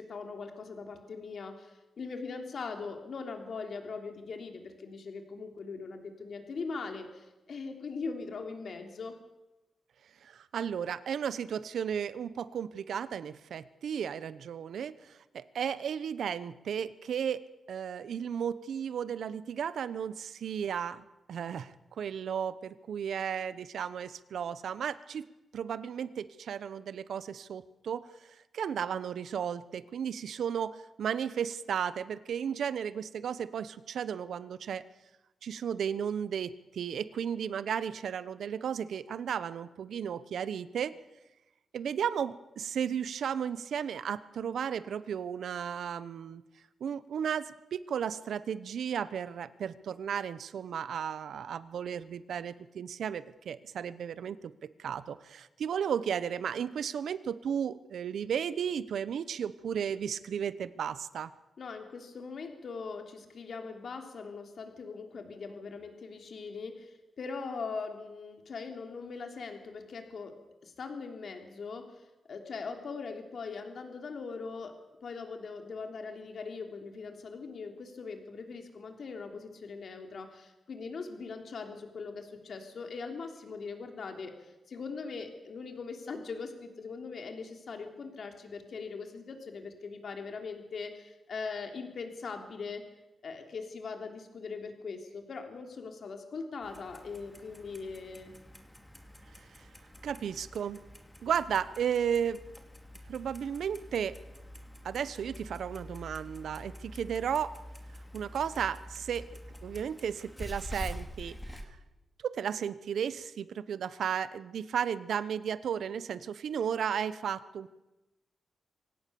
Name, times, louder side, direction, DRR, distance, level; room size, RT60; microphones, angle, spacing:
voice 1, 0.0-9.2 61.6-70.4 70.6-74.7 75.0-92.8 93.2-98.3, left 4 dB, 60° left, 4 dB, 3.2 m, -41 dB
voice 2, 10.2-25.3 25.5-28.1 28.5-34.8 35.4-40.9 41.7-46.4 46.8-61.3 100.0-100.8 101.2-102.4 103.1-104.2 104.8-107.6 108.1-109.3 109.6-111.4 112.2-117.7, right 8 dB, 85° right, 16 dB, 0.9 m, -34 dB
Clock, 96.6-111.6, equal, 5° left, 2.5 m, -46 dB
24.5 x 17.5 x 7.0 m, 1.0 s
wide cardioid pair, 125°, 0 cm